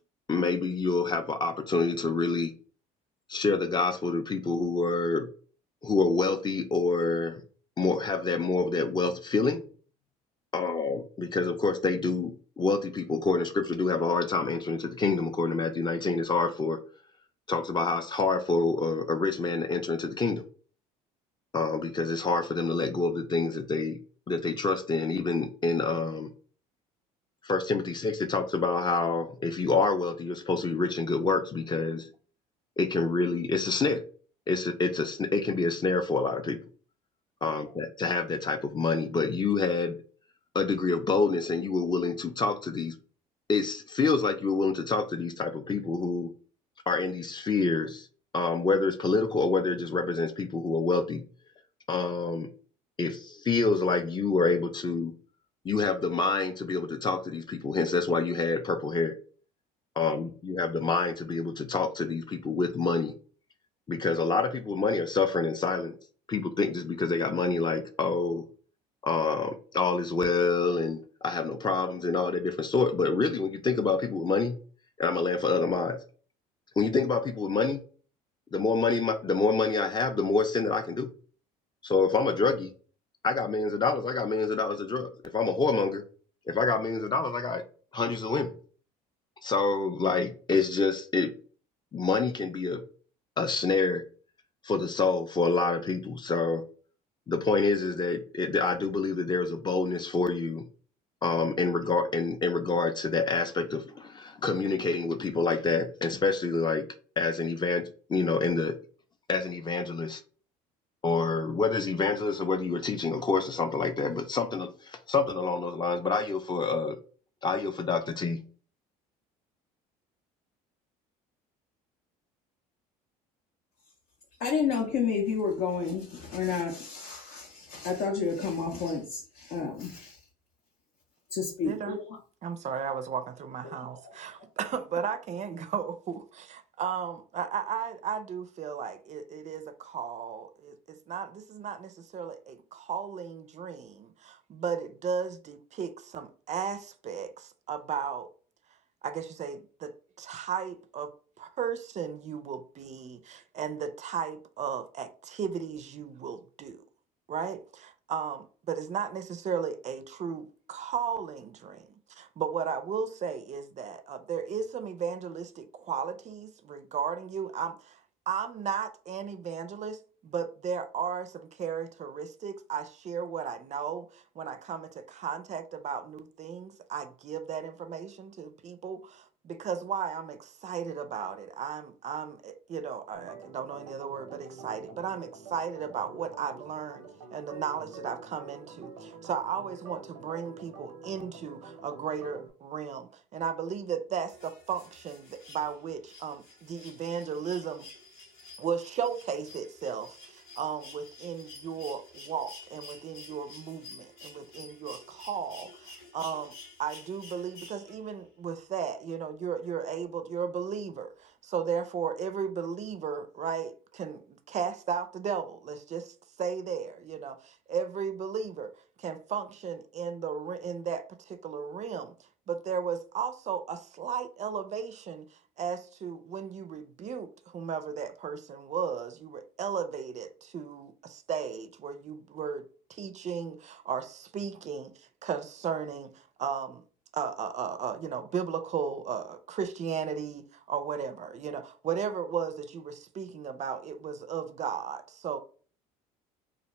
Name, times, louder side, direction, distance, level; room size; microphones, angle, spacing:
voice 1, 0.3-2.5 3.3-5.3 5.8-7.4 7.8-9.6 10.5-16.8 17.5-20.4 21.5-24.0 24.3-26.3 27.4-32.1 32.8-34.0 34.5-36.6 37.4-40.0 40.5-43.0 43.5-46.3 46.9-48.1 48.3-51.2 51.9-52.5 53.0-55.1 55.6-59.1 60.0-63.1 63.9-65.9 66.3-68.4 69.0-74.5 75.0-76.0 76.8-77.8 78.5-81.1 81.8-82.7 83.2-86.0 86.5-87.6 87.9-88.5 89.4-91.3 91.9-92.8 93.4-94.0 94.6-96.6 97.3-100.6 101.2-106.8 107.2-107.8 108.1-108.7 109.3-110.2 111.0-117.0 117.4-118.4, left 4 dB, 25° left, 0.4 m, -27 dB
voice 2, 124.4-130.2 131.3-132.0, left 6 dB, 65° left, 0.6 m, -30 dB
voice 3, 131.7-132.0 132.4-148.3 149.0-156.8 157.3-168.0 168.3-187.0 187.3-197.9 198.6-206.5 206.8-218.7 219.0-232.6 232.9-236.8 237.1-245.4, right 7 dB, 40° right, 0.4 m, -35 dB
Organ, 183.1-192.5, right 4 dB, 90° right, 0.5 m, -47 dB
sound 1, 194.3-208.2 209.6-209.7, left 3 dB, 80° left, 1.0 m, -50 dB
2.4 x 2.1 x 2.9 m
hypercardioid pair, 75°, 19 cm